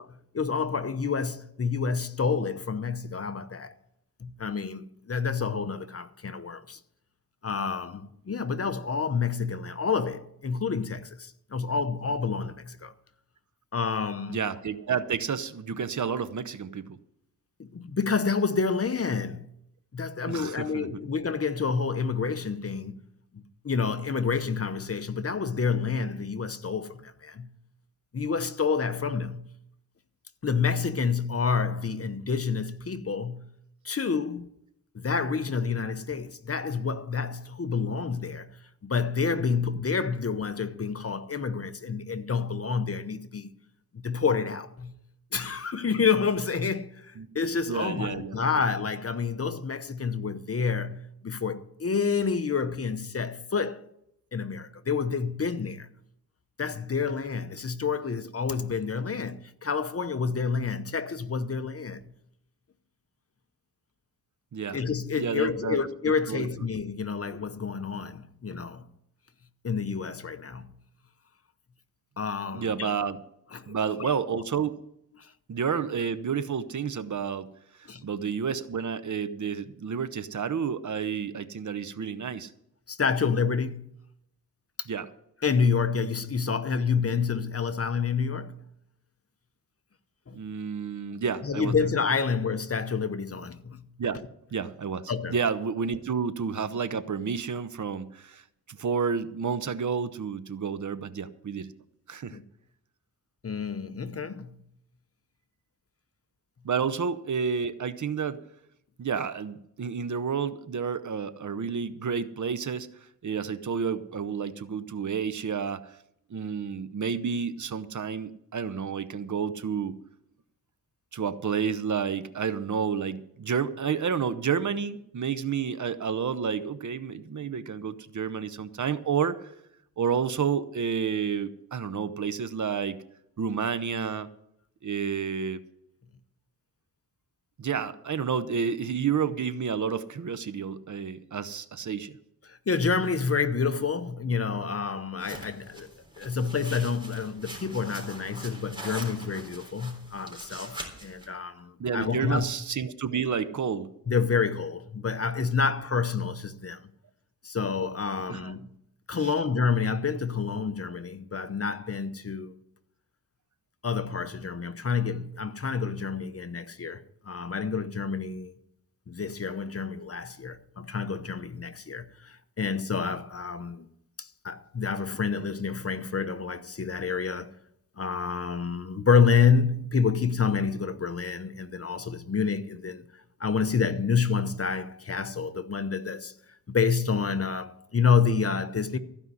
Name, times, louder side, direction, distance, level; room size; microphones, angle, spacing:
voice 1, 0.3-3.7 4.2-6.8 7.4-12.9 13.7-14.4 17.6-19.4 19.9-23.0 23.3-27.5 28.1-29.5 30.4-33.5 33.8-34.5 34.9-38.5 38.8-43.5 43.9-45.0 45.3-53.8 54.3-55.9 56.6-62.0 64.7-68.9 69.6-70.7 72.2-72.9 73.5-73.7 74.0-74.1 75.2-75.3 77.9-78.0 82.9-83.9 85.4-88.6 90.3-90.4 91.4-93.9 95.1-95.4 102.3-102.4 103.4-104.6 142.5-145.9 146.2-152.5 154.1-156.8 157.4-158.7 159.1-162.5 163.8-168.5 169.1-173.9 174.2-177.5 178.0-183.0 183.4-186.3 186.7-189.0, left 5 dB, 40° left, 0.9 m, -28 dB
voice 2, 14.3-17.0 20.3-20.9 47.2-47.3 47.7-48.6 64.5-64.8 65.2-65.8 66.3-66.5 72.5-73.2 73.7-74.8 75.5-77.5 78.0-82.5 84.9-85.1 90.3-91.9 94.0-94.2 94.5-98.4 98.7-101.7 102.1-102.4 106.6-108.4 109.0-112.9 113.2-115.9 116.3-120.0 121.1-129.5 130.0-133.0 133.4-134.3 134.8-135.6 137.6-142.2 151.8-153.9 158.3-158.5 159.2-159.3, right 6 dB, 50° right, 0.8 m, -30 dB
sound 1, 145.2-151.3, right 1 dB, 15° right, 3.7 m, -43 dB
15.0 x 5.4 x 9.7 m
cardioid pair, 80°, 37 cm